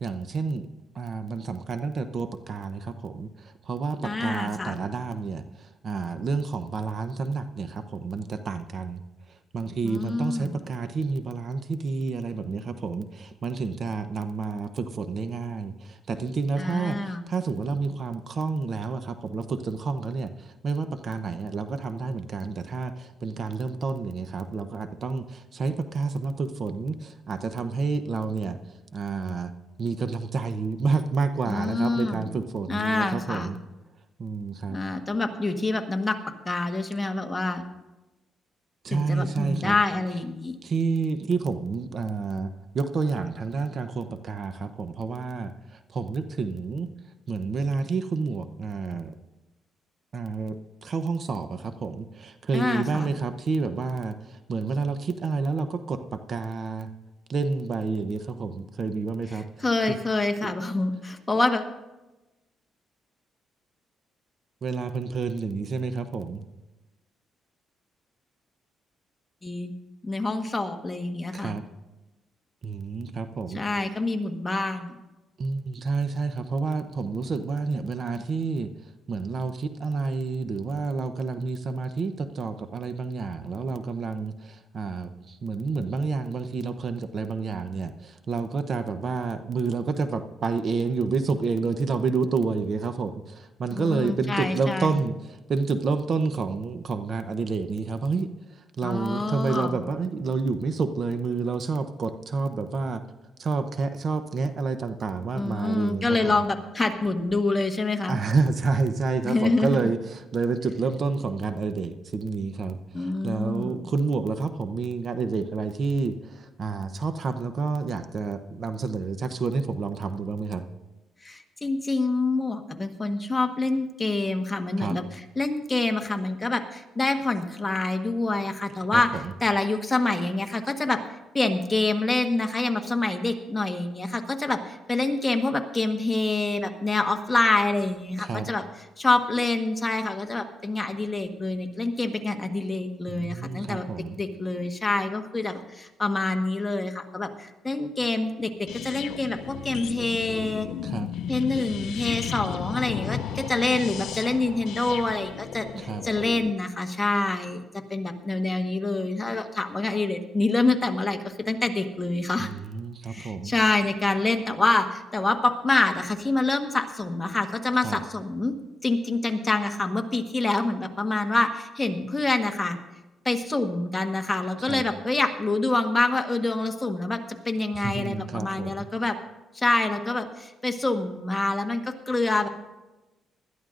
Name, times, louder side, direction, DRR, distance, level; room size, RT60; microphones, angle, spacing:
voice 1, 0.0-0.7 0.9-9.0 9.3-29.5 29.8-33.6 34.2-34.9 38.8-39.8 40.6-46.9 47.3-49.1 50.1-56.9 57.3-60.0 60.4-60.5 64.6-66.4 71.3-71.6 72.6-73.6 73.9-74.0 75.4-78.7 79.1-103.0 103.4-106.4 108.1-120.6 124.8-125.0 128.9-129.3 138.2-138.5 143.1-144.2 150.8-151.1 155.7-156.0 162.4-163.5 167.8-168.0 174.7-174.8 177.7-178.7, right 4 dB, 50° right, 10 dB, 0.8 m, -29 dB
voice 2, 4.0-4.8 9.8-10.6 16.6-17.3 31.5-32.3 32.7-33.5 34.7-36.2 36.4-37.6 38.9-40.5 52.5-53.1 59.6-61.7 69.4-69.7 70.0-71.5 73.5-75.0 93.7-95.0 98.8-99.8 105.4-108.2 109.2-109.9 112.9-113.8 121.2-125.0 125.4-129.1 129.4-131.0 131.3-138.6 139.0-143.8 144.2-150.7 151.3-157.6 157.9-162.5 163.1-168.5 168.8-172.8 173.2-177.2 177.4-179.2 179.5-182.5, left 2 dB, 20° left, 5 dB, 1.3 m, -26 dB
sound 1, 148.7-156.5, left 9 dB, 80° left, 0.5 m, -34 dB
20.0 x 13.0 x 2.5 m, 1.1 s
cardioid pair, 90°, 0 cm